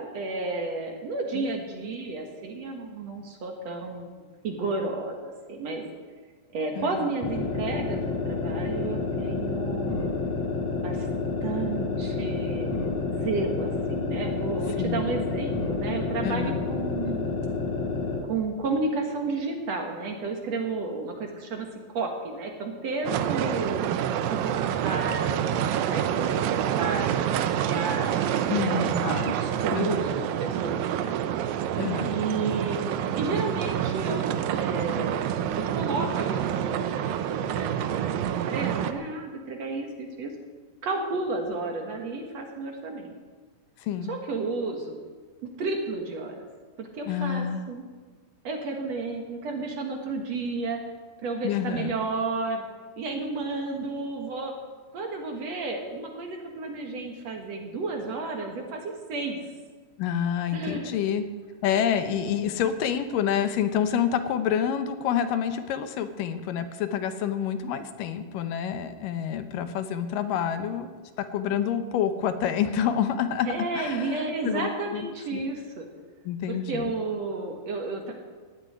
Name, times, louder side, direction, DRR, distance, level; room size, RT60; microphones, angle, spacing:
voice 1, 0.0-5.8 6.5-10.0 10.8-11.1 11.4-12.7 13.1-17.4 18.2-21.7 21.9-23.9 24.3-24.6 24.8-26.5 26.8-27.4 27.7-28.9 29.3-30.8 32.0-32.9 33.2-35.2 35.6-40.3 40.8-43.1 44.1-45.0 45.6-46.5 46.8-47.8 48.4-50.8 51.2-52.6 53.0-54.5 54.9-59.4 60.5-60.9 62.1-62.5 73.5-75.9 76.5-78.1, right 3 dB, 55° right, 3 dB, 2.4 m, -32 dB
sound 1, 7.2-18.3, left 4 dB, 55° left, 2.6 m, -29 dB
voice 2, 16.2-16.6 28.5-29.4 29.7-30.0 31.8-32.2 43.8-44.1 47.1-47.6 51.4-51.9 60.0-61.2 61.6-70.9 71.2-73.5 73.8-75.1 75.3-75.4 76.3-76.9, left 8 dB, 75° left, 9 dB, 2.4 m, -28 dB
sound 2, 23.1-38.9, right 10 dB, 85° right, 2.5 m, -27 dB
16.5 x 8.1 x 9.7 m, 1.4 s
omnidirectional pair, 4.1 m